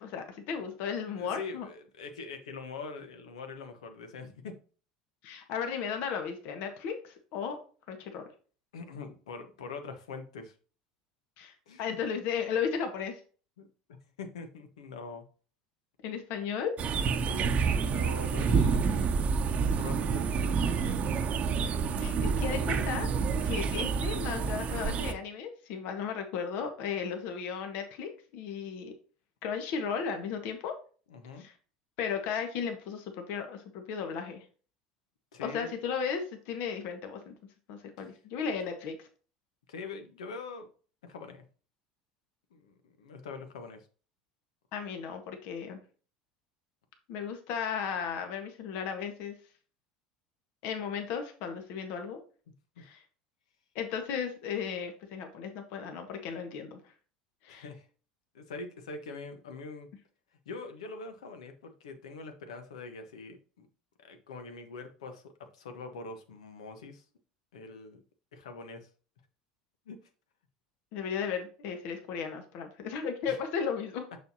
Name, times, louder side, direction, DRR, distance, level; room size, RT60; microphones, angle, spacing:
voice 1, 0.0-1.7 5.2-7.6 7.9-8.2 11.4-13.2 16.0-16.7 22.0-23.1 23.4-28.9 29.4-30.7 31.4-31.5 32.0-34.4 35.4-37.3 37.7-38.9 44.7-45.8 47.1-49.4 50.6-52.2 52.8-53.0 53.7-56.8 57.4-57.6 70.9-74.1, left 6 dB, 60° left, 6 dB, 1.6 m, -35 dB
voice 2, 1.1-4.6 8.7-10.5 11.7-12.0 13.6-13.7 14.2-15.2 17.3-18.8 19.8-21.0 31.1-31.5 35.3-35.7 38.0-38.1 39.7-40.7 41.0-41.4 42.5-43.9 52.8-52.9 57.5-57.9 58.3-59.9 60.4-63.7 64.0-67.0 67.5-68.0 68.3-68.9 69.9-70.0 73.3-73.4, left 4 dB, 75° left, 7 dB, 1.3 m, -43 dB
sound 1, 16.8-25.1, right 5 dB, 40° right, 0.9 m, -28 dB
6.8 x 6.5 x 2.9 m, 0.38 s
hypercardioid pair, 75°, 3 cm